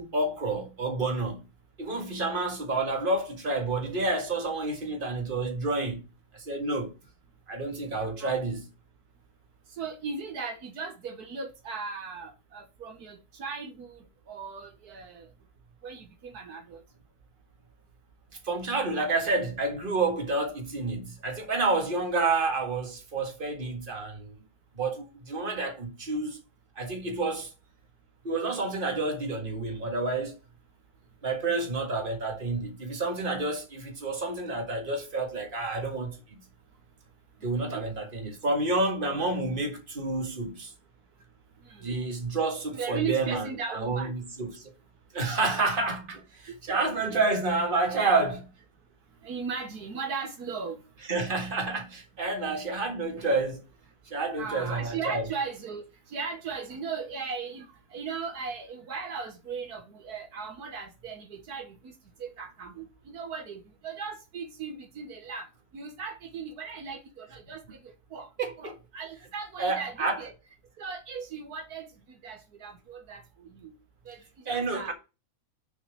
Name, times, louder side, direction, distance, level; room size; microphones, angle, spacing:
voice 1, 0.0-1.4 1.8-6.0 6.3-6.9 7.5-8.6 18.4-24.3 24.8-26.4 26.8-27.5 28.2-30.3 31.2-36.4 37.4-40.7 41.8-44.7 45.1-48.5 51.1-53.6 54.1-55.3 68.4-68.8 69.6-70.2 74.5-74.9, right 3 dB, 35° right, 1.9 m, -29 dB
voice 2, 8.0-8.4 9.7-15.3 15.8-16.8 37.4-37.8 41.6-42.0 42.7-44.2 46.7-46.8 49.2-50.8 54.4-61.9 62.2-65.5 65.7-68.3 68.6-70.3 70.8-73.7 74.1-74.9, right 5 dB, 80° right, 1.8 m, -38 dB
6.5 x 4.7 x 6.1 m
omnidirectional pair, 1.6 m